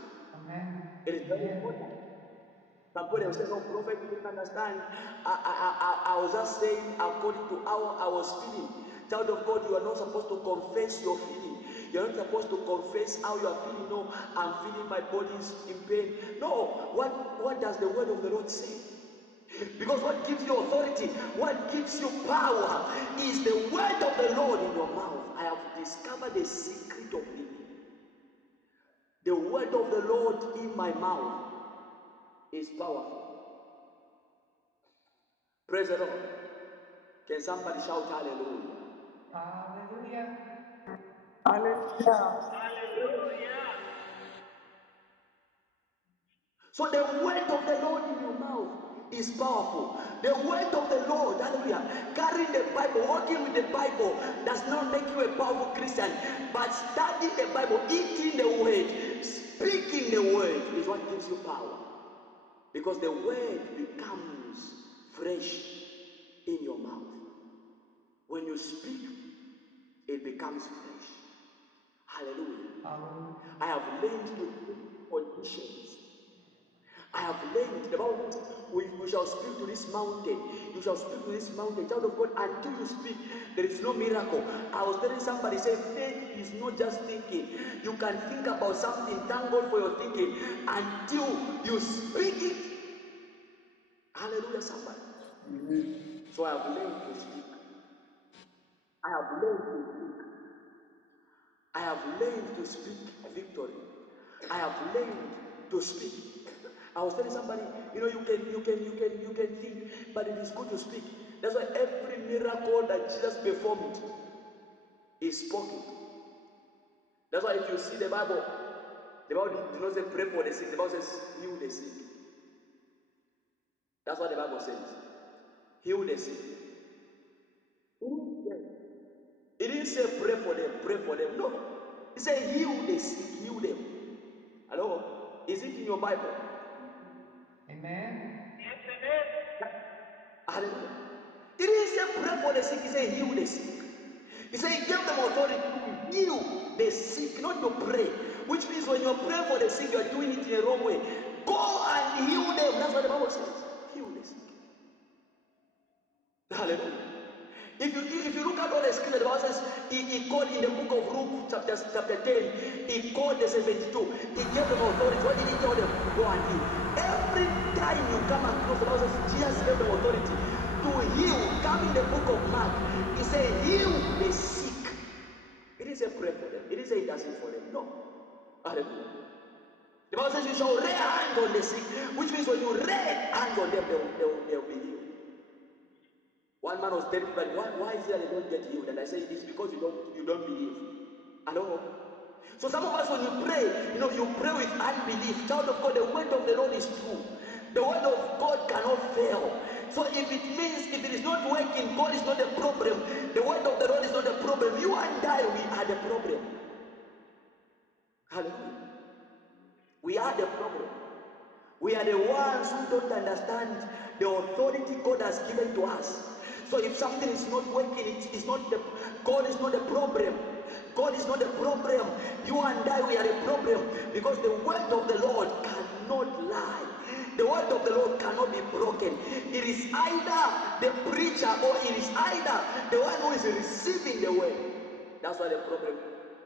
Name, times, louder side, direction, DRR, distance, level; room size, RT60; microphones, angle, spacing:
voice 1, 0.3-0.8 1.2-1.7 3.1-3.5 39.3-40.3 72.8-73.6 136.8-136.9 137.7-138.3, right 2 dB, 35° right, 2 dB, 5.6 m, -41 dB
voice 2, 1.1-1.9 2.9-18.8 19.5-27.7 29.3-31.3 32.5-33.2 35.7-36.2 37.3-38.8 42.9-43.2 46.7-48.7 49.1-61.8 62.7-64.7 65.1-65.6 66.5-67.0 68.3-69.0 70.1-71.2 72.1-72.7 73.6-74.8 75.1-76.0 76.9-92.6 94.1-95.0 96.3-97.4 99.0-100.1 101.7-103.0 103.2-103.8 104.3-105.4 105.7-106.1 106.5-111.1 111.4-113.9 115.2-115.8 117.3-118.5 119.3-121.9 124.1-124.9 125.8-126.4 128.0-128.6 129.6-131.6 132.2-133.8 134.7-135.0 135.5-136.3 140.5-140.9 141.6-143.7 144.3-146.5 146.8-153.6 153.9-154.3 156.5-157.0 157.5-175.0 175.8-177.9 178.6-179.0 180.1-185.0 186.6-190.7 191.5-191.9 192.4-206.5 208.3-208.7 210.0-210.9 211.8-220.4 220.6-234.7 235.2-236.0, left 1 dB, 15° left, 3 dB, 3.3 m, -31 dB
voice 3, 41.4-42.4 44.2-44.4 95.2-96.2 97.0-97.4 98.3-98.4, left 8 dB, 65° left, 7 dB, 1.7 m, -29 dB
voice 4, 42.5-43.9 138.6-139.3 144.7-145.1 209.5-209.7, left 8 dB, 85° left, 2 dB, 2.7 m, -36 dB
sound 1, 164.4-174.4, left 3 dB, 30° left, 5.7 m, -32 dB
27.0 x 20.5 x 7.3 m, 2.7 s
cardioid pair, 90°, 20 cm